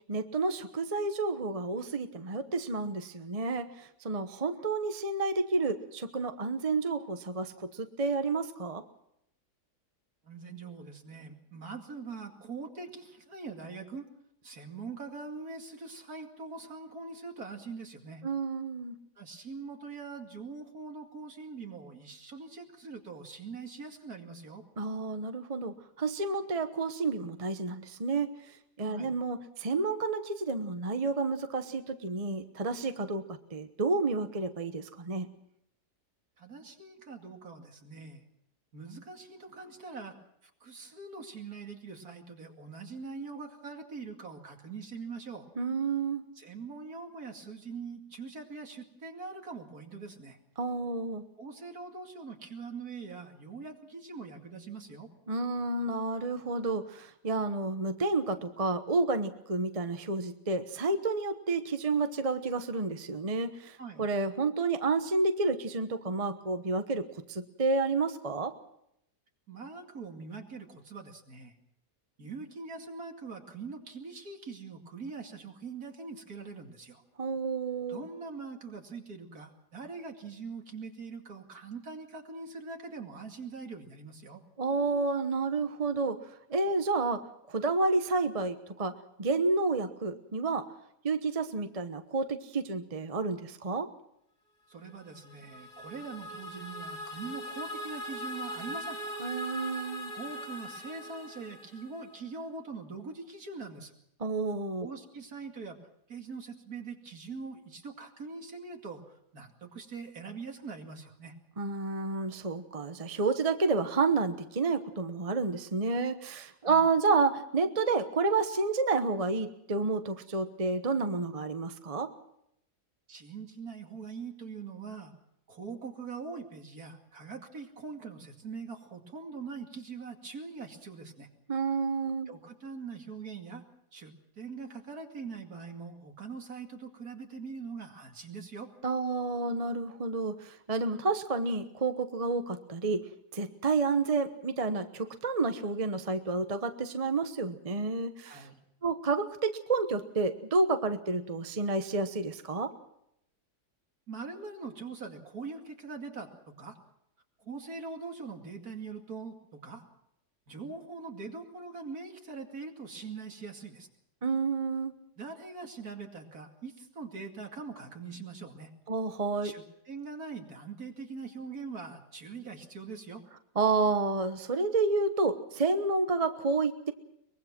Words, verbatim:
ネットの食材情報が多すぎて迷ってしまうんですよね。その本当に信頼できる食の安全情報を探すコツってありますか？安全情報ですね。まずは公的機関や大学、専門家が運営するサイトを参考にすると安心ですようーね。ん。発信元や情報の更新日も一緒にチェックすると信頼しやすくなりますよ。ああ、なるほど。発信元や更新日も大事なんですね。いや、はい。でも、専門家の記事でも内容が難しいときに、正しいかどうかってどう見分ければいいですかね？正しいかどうかはですね、難しいと感じたら、複数の信頼できるサイトで同じ内容が書かれているかを確認してみましょうーん。う。専門用語や数字に注釈や出典があるかもポイントですね。ああ。厚生労働省の キューアンドエー や要約記事も役立ちますよ。うーん、なるほど。いや、あの、無添加とかオーガニックみたいな表示って、サイトによって基準が違う気がするんですよね。はい。これ、本当に安心できる基準とかマークを見分けるコツってありますか？マークを見分けるコツはですね、有機ジャスマークは国の厳しい基準をクリアした食品だけにつけられるんですよ。ほう。どんなマークがついているか、誰が基準を決めているかを簡単に確認するだけでも安心材料になりますよ。ああ、なるほど。えー、じゃあ、こだわり栽培とか減農薬には、有機ジャスみたいな公的基準ってあるんですか？それはですね、これらの標準には国の公的な基準はありません。うーん。多くは生産者や企業企業ごとの独自基準なんです。おお。公式サイトやパッケージの説明で基準を一度確認してみると納得して選びやすくなりますよね。うーん、そうか。じゃあ、表示だけでは判断できないこともあるんですね。はい。ああ、じゃあ、ネットでこれは信じない方がいいって思う特徴ってどんなものがありますか？信じない方がいいというのは、広告が多いページや科学的根拠の説明がほとんどない記事は注意が必要ですね。うーん。極端な表現や出典が書かれていない場合も他のサイトと比べてみるのが安心ですよ。ああ、なるほど。いや、でも確かに広告が多かったり、絶対安全みたいな極端な表現のサイトは疑ってしまいますよね。はい。科学的根拠ってどう書かれてると信頼しやすいですか？〇〇の調査でこういう結果が出たとか、厚生労働省のデータによるととか、情報の出所が明記されていると信頼しやすいです。うーん。誰が調べたか、いつのデータかも確認しましょうね。あ、はい。出典がない断定的な表現は注意が必要ですよ。ああ、それで言うと、専門家がこう言って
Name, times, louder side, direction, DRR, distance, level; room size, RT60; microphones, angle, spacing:
voice 1, 0.1-8.8 18.2-19.0 24.8-28.3 28.8-33.2 33.5-35.3 45.6-46.2 50.6-51.2 55.3-68.5 77.2-78.0 84.6-86.2 86.5-87.2 87.5-90.7 91.0-93.9 99.2-100.1 104.2-104.9 111.6-122.1 131.5-132.3 138.8-143.0 143.3-148.5 148.8-152.7 164.2-164.9 168.9-169.5 173.5-176.9, right 3 dB, 25° right, 8 dB, 1.0 m, -30 dB
voice 2, 10.2-14.1 14.4-18.2 19.2-24.6 28.9-29.2 36.4-38.2 38.7-40.2 40.4-45.5 46.4-50.4 51.4-55.1 63.8-64.1 69.5-71.5 72.2-77.0 77.9-84.4 94.7-99.0 100.1-103.9 104.8-105.8 106.1-111.3 116.6-116.9 123.1-125.1 125.5-131.3 132.3-133.6 133.9-138.7 148.2-148.6 154.1-156.8 157.4-159.8 160.5-163.9 165.2-168.7 169.4-173.2, right 4 dB, 65° right, 3 dB, 2.9 m, -43 dB
sound 1, 95.0-102.1, equal, 85° left, 4.9 m, -41 dB
23.5 x 22.0 x 6.0 m, 0.78 s
omnidirectional pair, 1.7 m